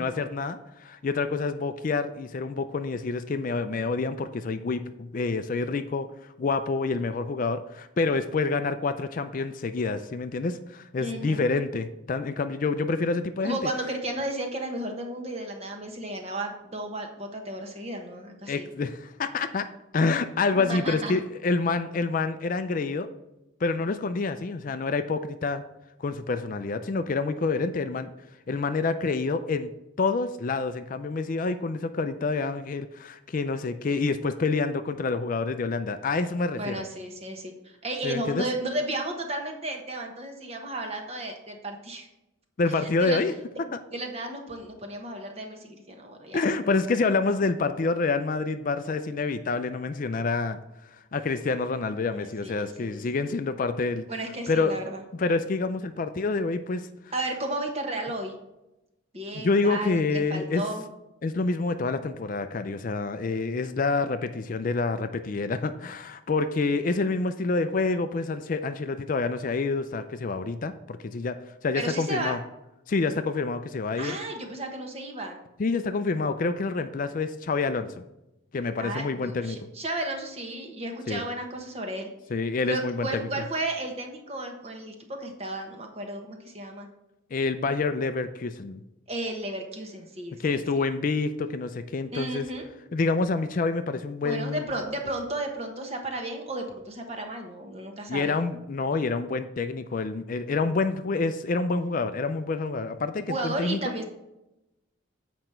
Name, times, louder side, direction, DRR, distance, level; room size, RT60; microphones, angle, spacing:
voice 1, 0.0-6.1 6.4-13.7 18.5-19.7 19.9-23.1 23.6-25.6 26.0-28.1 28.5-29.7 30.0-36.8 38.0-38.5 42.6-43.3 46.3-50.6 51.1-54.1 54.5-54.9 55.1-56.9 59.4-60.6 61.2-71.4 71.6-72.4 72.9-74.2 75.6-78.0 78.5-79.6 81.1-81.2 82.3-83.3 87.3-88.8 90.4-92.5 92.9-94.7 98.1-103.9, left 3 dB, 40° left, 10 dB, 0.4 m, -27 dB
voice 2, 11.0-11.5 13.4-18.7 20.5-21.2 36.6-37.5 37.8-42.1 42.7-43.2 43.5-43.6 43.9-46.4 52.1-53.3 54.1-55.0 57.1-58.3 59.1-60.8 71.7-72.4 74.0-75.4 78.8-82.1 82.7-86.9 89.1-90.6 92.1-92.7 94.2-98.4 103.3-104.0, right 1 dB, 30° right, 4 dB, 1.1 m, -33 dB
7.9 x 5.1 x 4.3 m, 0.93 s
head